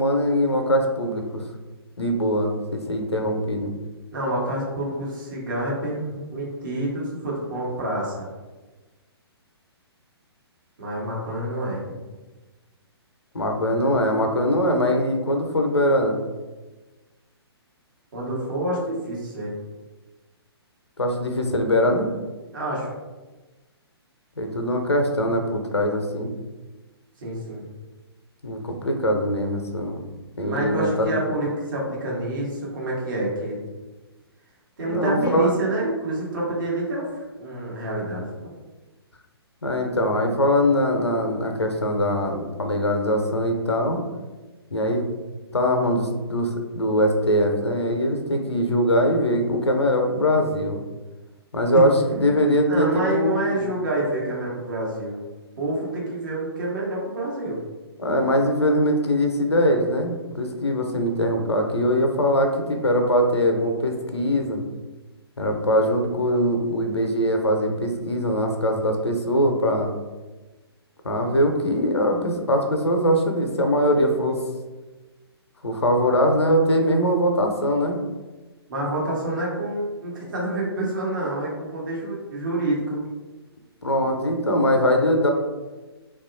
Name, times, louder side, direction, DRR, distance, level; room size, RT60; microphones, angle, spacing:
voice 1, 0.0-1.4 2.0-3.7 13.3-16.2 21.0-22.1 24.4-26.3 28.4-30.0 30.4-31.2 34.8-35.5 39.6-44.0 44.7-45.1 45.5-50.8 51.5-52.9 53.1-53.3 53.6-53.7 58.0-64.6 65.4-69.9 71.0-74.4 75.6-78.0 83.8-85.3, equal, 85° left, 4 dB, 0.5 m, -22 dB
voice 2, 4.1-8.3 10.8-12.0 18.1-19.5 22.5-23.0 27.2-27.6 30.4-33.6 34.8-38.5 51.7-51.9 52.7-55.2 55.6-57.6 78.7-83.0, right 1 dB, 50° right, -4 dB, 1.0 m, -27 dB
2.8 x 2.3 x 2.5 m, 1.2 s
figure-of-eight pair, 125°, 14 cm